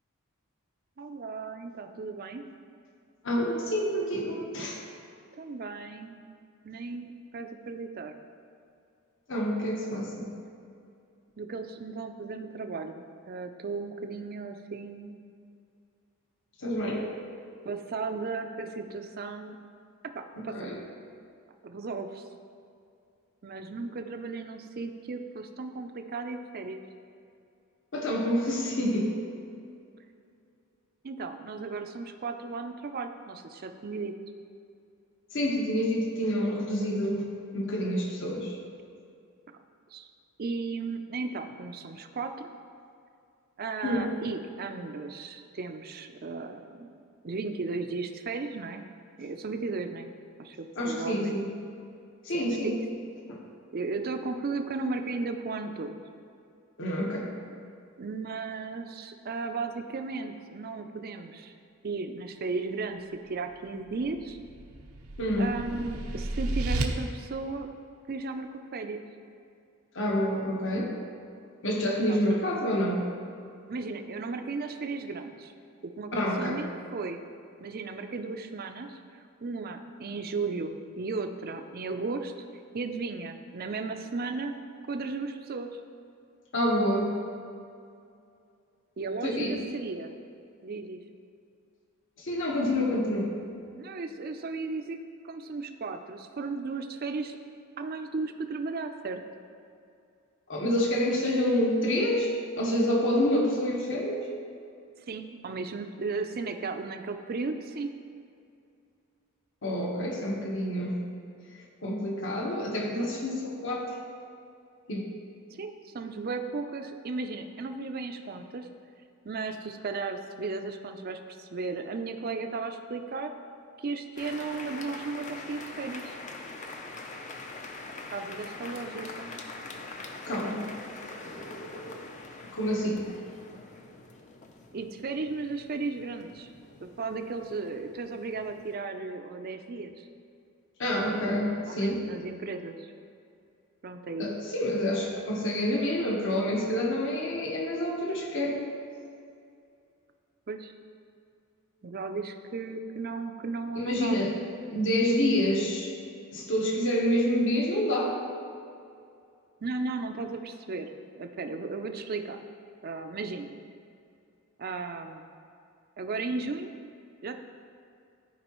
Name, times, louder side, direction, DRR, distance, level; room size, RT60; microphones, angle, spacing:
voice 1, 1.0-2.5 5.4-6.2 6.6-8.1 11.4-15.2 17.6-19.6 20.0-20.8 21.6-22.2 23.4-26.8 31.0-34.1 39.9-40.1 40.4-42.5 43.6-46.9 47.2-48.9 49.2-50.1 50.4-51.4 52.3-52.8 53.7-55.9 57.5-57.6 58.0-61.5 61.8-64.4 65.4-67.7 68.1-69.0 72.1-72.5 73.7-75.5 75.8-77.2 77.6-79.0 79.4-82.3 82.7-84.6 84.9-85.7 89.0-90.1 90.6-91.0 93.7-95.0 95.2-97.4 97.8-99.2 105.0-107.9 115.5-118.7 119.2-123.3 123.8-126.1 128.1-129.3 134.7-136.5 136.8-139.9 141.5-142.9 143.8-144.3 150.5-150.7 151.8-154.2 159.6-162.4 162.8-163.5 164.6-165.3 166.0-166.7 167.2-167.3, right 4 dB, 45° right, 6 dB, 0.5 m, -35 dB
voice 2, 3.2-4.8 9.3-10.3 16.6-17.1 20.3-20.8 27.9-29.1 35.3-38.6 43.8-44.1 50.8-51.5 52.2-52.8 53.3-53.4 56.8-57.3 65.2-65.5 69.9-70.9 71.6-73.0 76.1-76.6 86.5-87.1 89.2-89.6 92.2-93.3 100.5-104.2 109.6-111.0 111.8-113.9 114.9-115.1 130.3-130.7 131.1-131.9 132.5-133.0 140.8-142.1 144.2-148.6 153.7-154.3 154.7-155.9 156.3-158.2, equal, 60° left, -1 dB, 1.3 m, -28 dB
sound 1, 64.0-66.8, right 2 dB, 90° right, 0.8 m, -33 dB
sound 2, 124.1-138.8, left 3 dB, 35° left, 0.6 m, -44 dB
14.0 x 4.8 x 3.0 m, 2.4 s
head